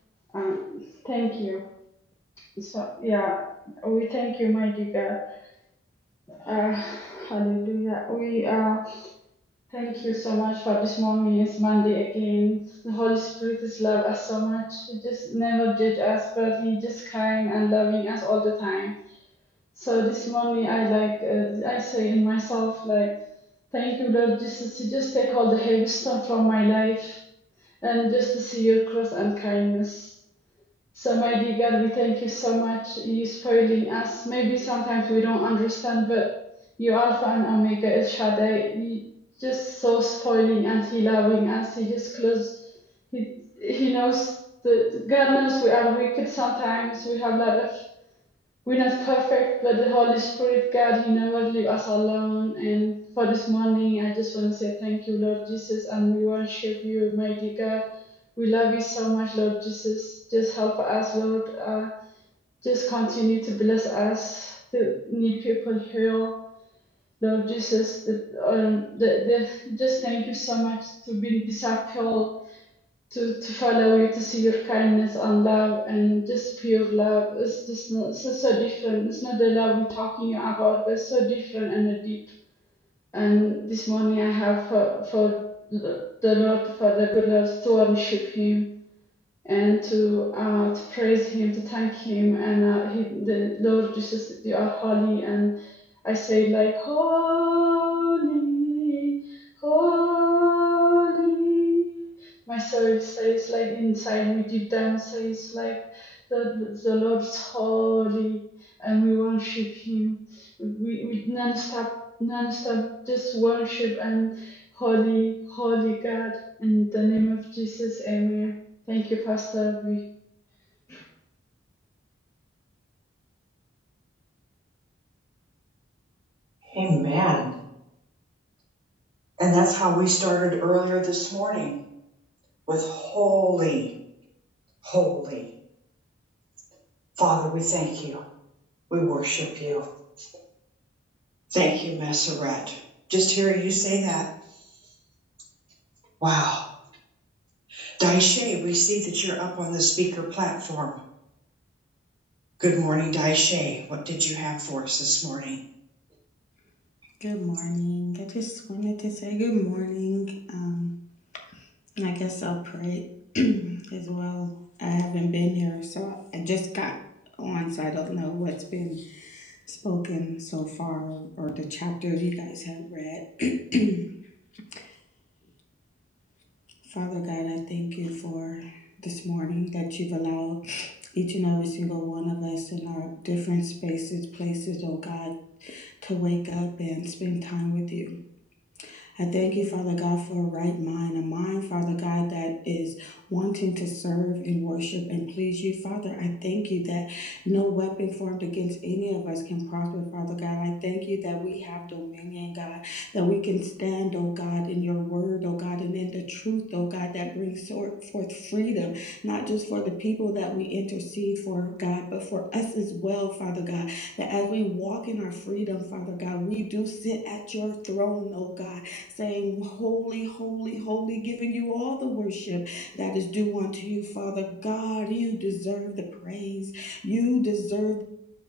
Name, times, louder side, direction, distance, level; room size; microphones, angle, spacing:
voice 1, 0.3-1.7 2.4-5.4 6.3-9.1 9.7-19.2 19.8-23.2 23.7-27.2 27.8-30.1 30.9-36.4 36.8-39.0 39.4-42.7 43.1-47.9 48.7-58.0 58.4-62.1 62.6-66.5 67.2-72.6 73.1-82.2 83.1-88.8 89.4-118.6 118.9-120.1 120.9-121.1, equal, 15° left, 0.7 m, -24 dB
voice 2, 126.6-127.6 129.4-131.8 132.7-134.0 134.8-135.5 137.2-138.2 138.9-139.9 140.2-140.3 141.5-142.8 143.1-144.3 146.2-146.7 147.7-151.0 152.6-155.6, right 1 dB, 25° right, 2.2 m, -24 dB
voice 3, 157.2-160.9 161.5-161.7 162.0-163.0 163.3-164.5 164.8-166.9 167.4-174.1 174.5-175.0 176.8-185.3 185.6-188.2 188.8-228.0, left 1 dB, 40° left, 1.1 m, -29 dB
9.5 x 7.7 x 2.2 m
head